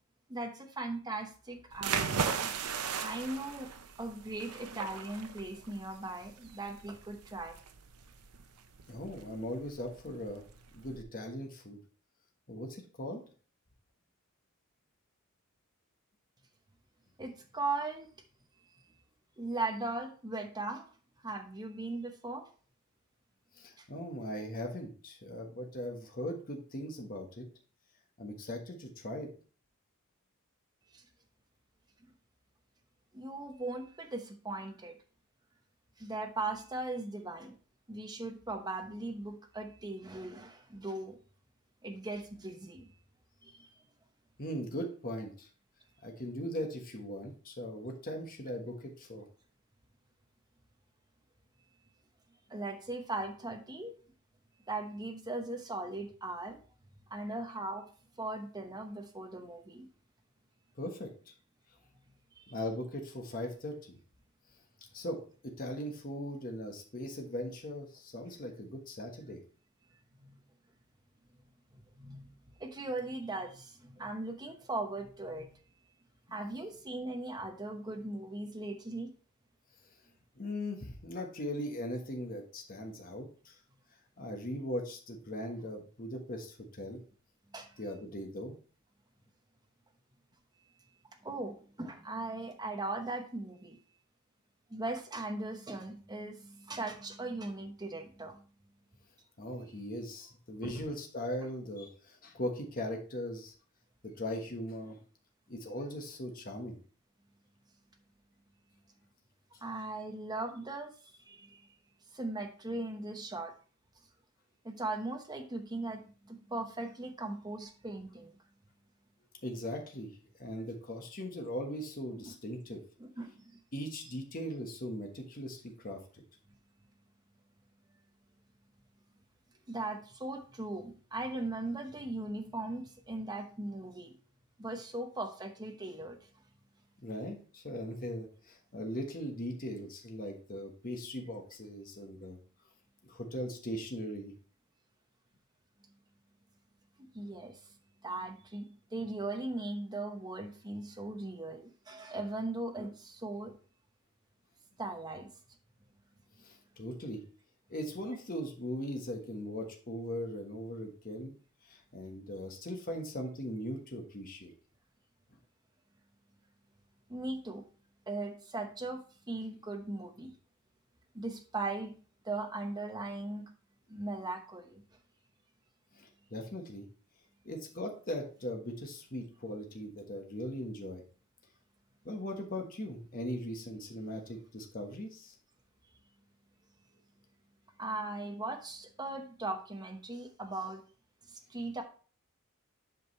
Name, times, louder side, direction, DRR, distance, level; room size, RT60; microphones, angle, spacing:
voice 1, 0.3-2.5 3.0-3.7 4.0-7.6 17.2-18.1 19.4-20.9 21.2-22.5 23.8-23.9 30.9-31.0 33.1-35.0 36.0-37.6 37.9-41.2 41.8-42.8 43.4-43.7 52.5-53.9 54.7-56.6 57.1-57.9 58.2-59.9 62.4-62.5 70.2-70.4 71.9-75.6 76.3-79.1 87.5-87.7 91.2-93.8 94.7-98.4 100.6-100.8 109.6-111.7 112.1-113.5 114.6-118.3 122.2-122.3 123.0-123.5 129.7-134.1 134.6-136.2 147.1-147.6 148.0-153.5 154.8-155.3 167.1-167.6 168.1-169.0 169.3-170.3 171.1-172.0 172.2-173.5 173.9-174.8 187.8-190.8 191.3-191.8, right 2 dB, 20° right, 4 dB, 0.9 m, -39 dB
sound 1, 1.7-11.0, right 6 dB, 85° right, 0.6 m, -38 dB
voice 2, 8.9-10.4 10.7-11.8 12.5-13.2 23.6-27.5 28.2-29.3 44.4-45.5 46.0-49.2 60.8-61.1 62.5-64.0 64.9-69.4 76.3-76.4 80.3-83.6 84.2-87.0 87.8-88.5 99.4-103.5 104.0-105.0 105.5-106.8 119.4-122.8 123.7-126.2 137.0-142.4 143.0-144.3 156.4-157.2 157.7-161.3 161.7-164.5 176.0-176.9 177.4-181.0 182.0-185.3, equal, 40° left, 2 dB, 1.2 m, -39 dB
7.8 x 5.2 x 3.1 m, 0.39 s
head